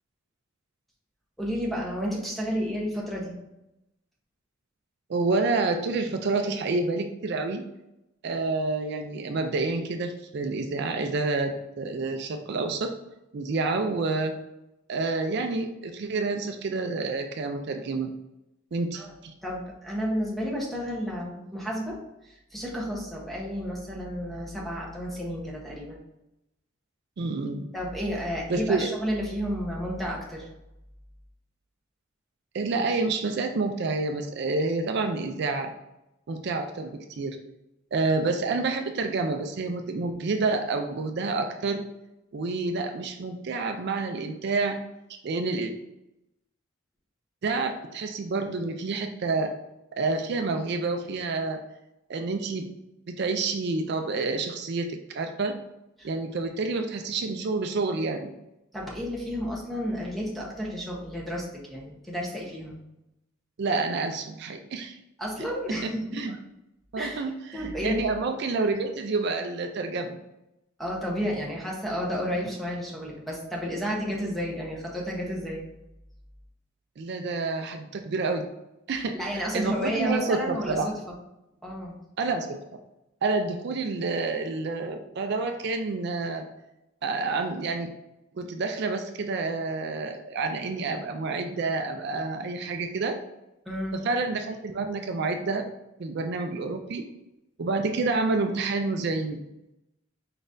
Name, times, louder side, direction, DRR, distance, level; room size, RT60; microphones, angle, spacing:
voice 1, 1.4-3.4 18.9-19.1 19.4-22.0 22.2-26.0 27.7-30.5 56.0-56.1 58.7-62.8 65.2-66.2 67.0-67.2 67.5-68.0 70.8-75.6 78.9-80.8 81.1-81.2 81.6-82.0 93.7-94.0, equal, ahead, -3 dB, 1.0 m, -31 dB
voice 2, 5.1-7.6 8.2-12.9 13.3-14.3 14.9-18.1 18.7-19.3 27.2-27.7 28.5-28.9 32.5-35.7 36.3-37.4 37.9-41.8 42.3-44.8 45.1-45.7 47.4-49.5 49.9-51.6 52.1-52.7 53.2-55.6 56.0-58.3 63.6-65.0 65.8-66.4 66.9-70.2 77.0-78.5 78.9-80.9 82.2-82.6 83.2-86.5 87.0-87.9 88.4-93.2 93.9-95.7 96.0-97.0 97.6-99.4, right 3 dB, 55° right, 5 dB, 0.4 m, -28 dB
4.8 x 4.0 x 2.6 m, 0.91 s
head